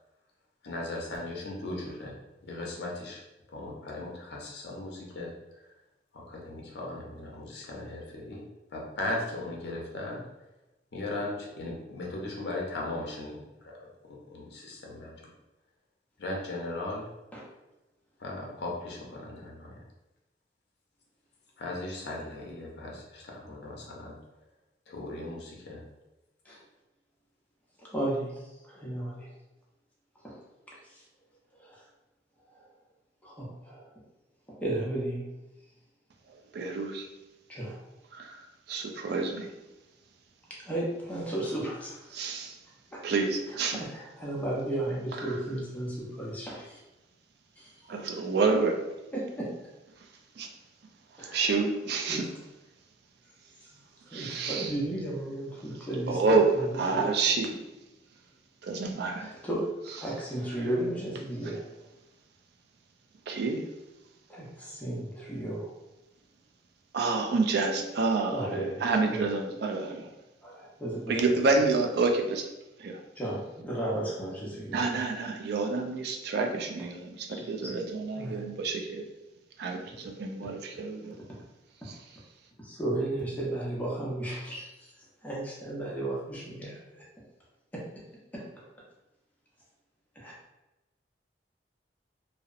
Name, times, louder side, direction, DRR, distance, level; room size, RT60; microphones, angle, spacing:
voice 1, 0.6-2.1 2.4-3.2 3.5-5.3 6.1-8.4 8.7-10.2 10.9-13.9 14.3-15.1 16.2-17.0 18.2-19.7 21.6-24.1 24.9-25.8 26.5-26.6, left 2 dB, 65° left, -2 dB, 0.6 m, -37 dB
voice 2, 27.8-29.3 30.2-30.4 30.7-31.0 31.5-31.9 32.5-32.6 33.2-33.9 34.5-35.3 37.5-37.8 40.6-42.3 42.9-43.0 43.7-46.8 47.6-47.9 49.1-49.5 51.2-51.5 52.1-52.2 54.0-57.1 59.2-59.7 60.0-61.7 64.3-65.7 68.3-68.8 69.1-69.3 70.4-71.2 73.2-74.9 77.3-77.5 78.1-78.4 81.3-81.4 81.8-81.9 82.6-84.9 85.2-87.0 87.7-87.8 88.3-88.7 90.2-90.3, right 1 dB, 10° left, -5 dB, 0.6 m, -34 dB
voice 3, 36.3-37.1 38.1-39.5 42.1-42.6 43.0-43.8 45.2-45.3 47.9-48.7 50.4-50.5 51.1-52.2 54.1-54.7 56.1-57.6 58.6-59.3 61.5-61.6 63.3-63.6 66.9-70.1 71.1-72.5 72.8-73.0 74.7-79.1 79.6-81.2 81.9-82.0, right 3 dB, 65° right, 3 dB, 0.4 m, -28 dB
2.7 x 2.0 x 2.4 m, 1.0 s
head